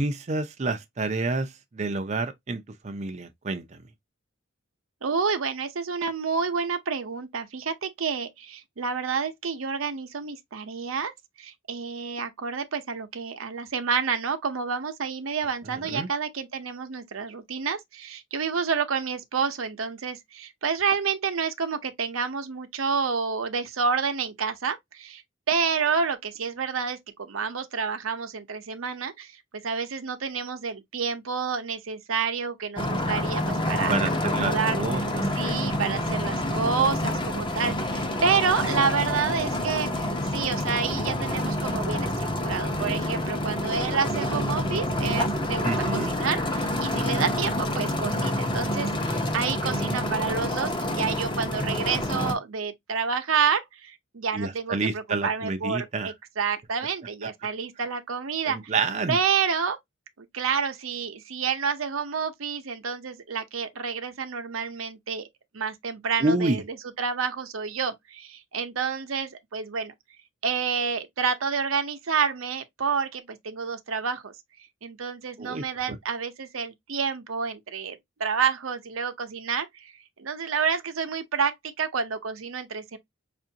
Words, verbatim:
Organizas las tareas del hogar en tu familia? Cuéntame. Uy, bueno, esa es una muy buena pregunta. Fíjate que la verdad es que yo organizo mis tareas, eh, acorde, pues, a lo que a la semana, ¿no? Como vamos ahí medio avanzando, ya Ujú. cada quien tenemos nuestras rutinas. Yo vivo solo con mi esposo, entonces, pues, realmente no es como que tengamos mucho desorden en casa, pero lo que sí es verdad es que como ambos trabajamos entre semana, pues, a veces no tenemos el tiempo necesario que nos gustaría, pues, para Para hacer las acomodar cosas. sí, para hacer las cosas como tal. Pero la verdad es que sí, o sea, ahí ya tenemos como bien estructurado. Por ejemplo, cuando él hace home office, es le gusta Ujú. cocinar y si le da tiempo, pues cocina. Entonces, ahí cocina para los dos, y ya yo cuando regreso de trabajar, ya no Ya tengo está que lista la preocuparme por comidita. exactamente, ya está lista la comida. En plan. Pero, claro, si si él no hace home office, entonces la que regresa normalmente más temprano de Uy. de su trabajo soy yo. Entonces, pues bueno, eh, trato de organizarme porque, pues, tengo dos trabajos. Entonces, no Uy, me da perdón. a veces el tiempo entre trabajos y luego cocinar. Entonces, la verdad es que soy muy práctica cuando cocino entre semana.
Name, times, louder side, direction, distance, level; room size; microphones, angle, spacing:
voice 1, 0.0-1.5 1.7-3.6 15.9-16.1 33.9-35.3 45.6-46.1 49.6-49.9 54.3-56.1 58.4-59.2 66.2-66.6 75.4-75.6, right 3 dB, 35° right, 0.5 m, -28 dB
voice 2, 5.0-11.1 11.4-25.2 25.5-33.9 34.2-35.1 35.4-58.7 59.1-59.8 60.2-65.3 65.5-69.9 70.4-74.3 74.8-79.9 80.2-83.0, right 5 dB, 90° right, 0.7 m, -29 dB
sound 1, 32.8-52.3, left 1 dB, 25° left, 0.7 m, -28 dB
5.3 x 2.5 x 2.7 m
head